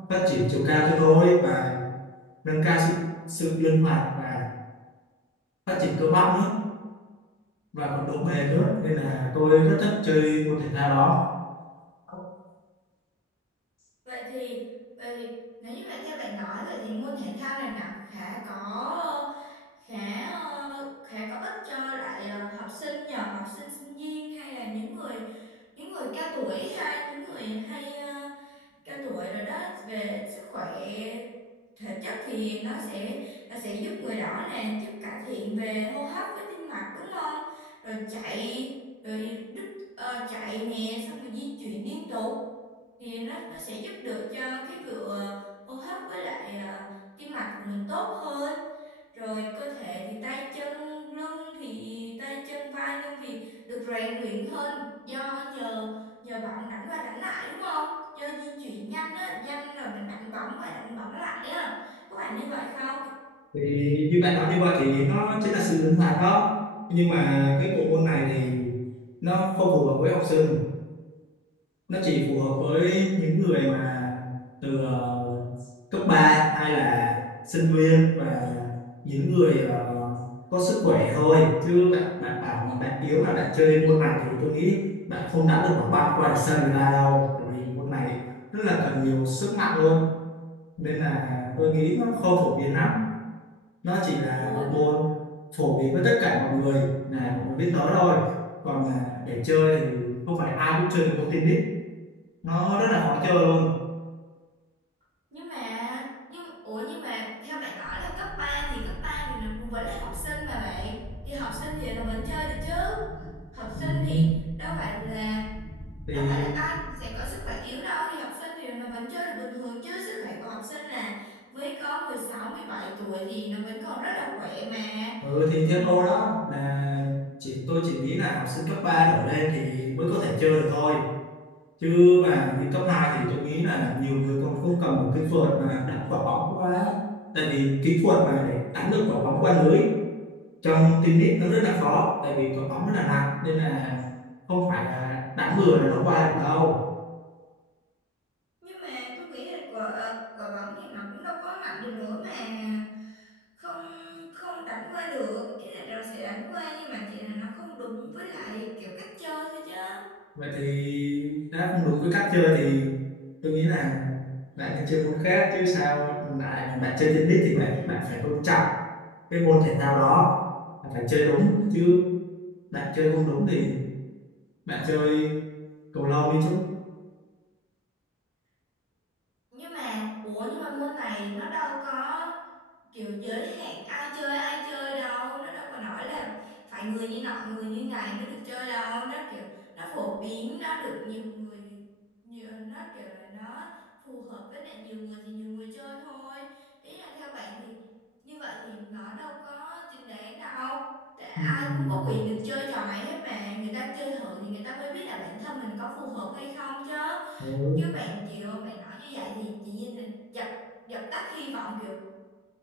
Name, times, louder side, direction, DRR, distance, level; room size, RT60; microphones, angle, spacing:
voice 1, 0.1-1.9 2.4-3.0 3.3-4.5 5.7-6.5 7.7-11.2 12.1-12.2 63.5-66.5 66.9-68.8 69.2-70.6 71.9-74.3 74.6-75.5 75.9-78.7 79.0-80.2 80.5-88.2 88.5-90.1 90.8-93.0 93.8-95.1 95.6-98.2 98.6-101.6 102.4-103.7 113.8-114.3 116.1-116.7 125.2-131.1 131.8-137.0 137.3-139.9 140.6-144.1 144.5-146.8 160.4-163.0 163.4-164.3 164.6-168.7 169.3-170.3 170.8-172.1 172.7-173.9 174.7-175.4 175.9-176.6 201.4-202.1 207.4-207.9, left 1 dB, 65° left, -4 dB, 0.4 m, -23 dB
voice 2, 14.0-14.6 15.0-15.3 15.6-31.3 31.8-38.7 39.0-42.4 43.0-63.1 94.4-94.8 105.3-113.3 113.5-114.3 114.6-115.5 116.1-126.0 148.6-153.3 153.6-160.0 179.5-182.4 182.9-191.8 192.2-197.8 198.2-200.8 201.2-210.5 210.8-211.9, equal, 35° right, -10 dB, 1.3 m, -35 dB
sound 1, 107.8-117.6, equal, 10° left, 0.4 m, -37 dB
2.7 x 2.2 x 2.2 m, 1.3 s
head